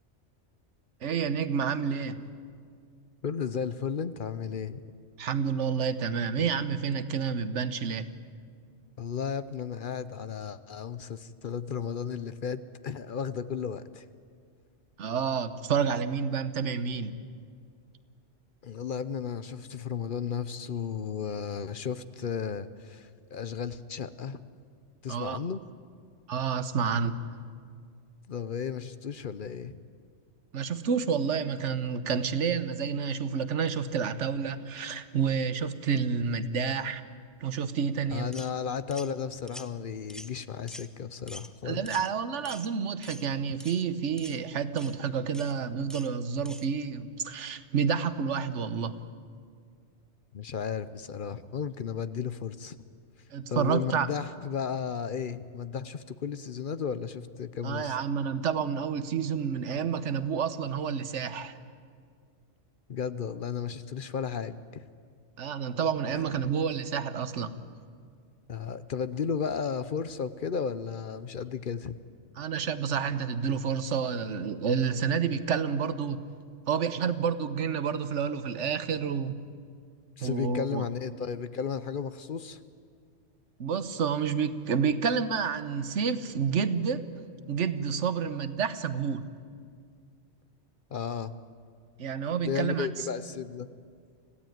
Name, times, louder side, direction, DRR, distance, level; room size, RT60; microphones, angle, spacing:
voice 1, 1.0-2.2 5.2-8.1 15.0-17.1 25.1-25.4 26.3-27.2 30.5-37.0 37.4-38.3 41.6-49.0 53.3-54.1 57.6-61.5 65.4-67.5 72.4-76.2 76.7-79.3 80.2-80.9 83.6-87.0 87.5-89.2 92.0-93.1, right 6 dB, 90° right, 12 dB, 1.3 m, -29 dB
voice 2, 3.2-4.8 9.0-14.0 18.6-24.4 25.0-25.6 28.3-29.8 38.1-41.9 50.3-52.8 53.5-58.0 62.9-64.8 66.1-66.2 68.5-71.9 80.2-82.6 90.9-91.3 92.4-93.8, left 7 dB, 50° left, 13 dB, 0.8 m, -34 dB
sound 1, 38.3-38.5 38.9-39.1 39.5-39.7 40.1-40.4 40.7-40.9 41.3-41.5 41.8-42.1 42.4-42.7 43.0-43.3 43.6-43.8 44.2-44.4 44.8-45.0 45.3-45.5 45.9-46.1 46.5-46.7, equal, ahead, 0.3 m, -45 dB
26.0 x 16.0 x 9.2 m, 2.1 s
omnidirectional pair, 1.2 m